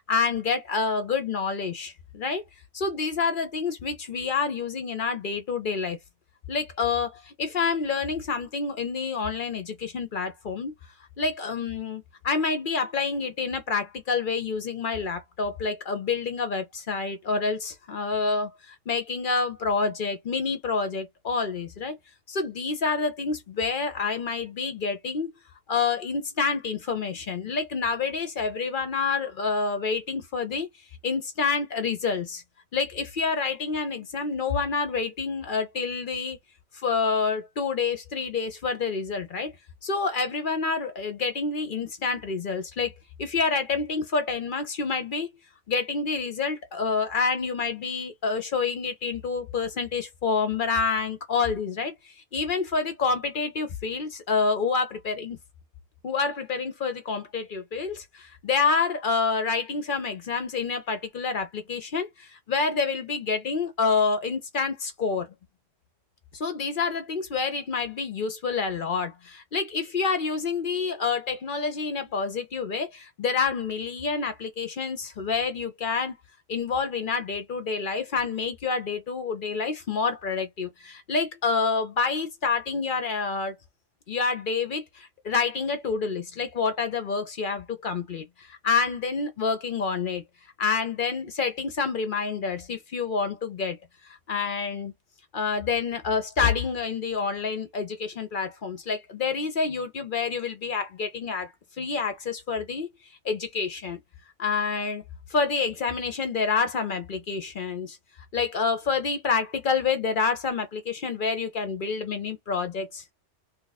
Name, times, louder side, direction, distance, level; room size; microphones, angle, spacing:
voice 1, 0.1-2.4 2.7-6.0 6.5-10.7 11.2-22.0 22.3-25.3 25.7-30.7 31.0-32.4 32.7-36.4 36.7-39.5 39.8-42.9 43.2-45.3 45.7-55.4 56.0-65.3 66.3-76.2 76.5-83.6 84.1-90.2 90.6-93.8 94.0-94.9 95.3-102.9 103.2-104.0 104.4-105.0 105.3-108.0 108.3-113.1, left 5 dB, 55° left, 0.7 m, -28 dB
2.8 x 2.4 x 4.0 m
omnidirectional pair, 1.2 m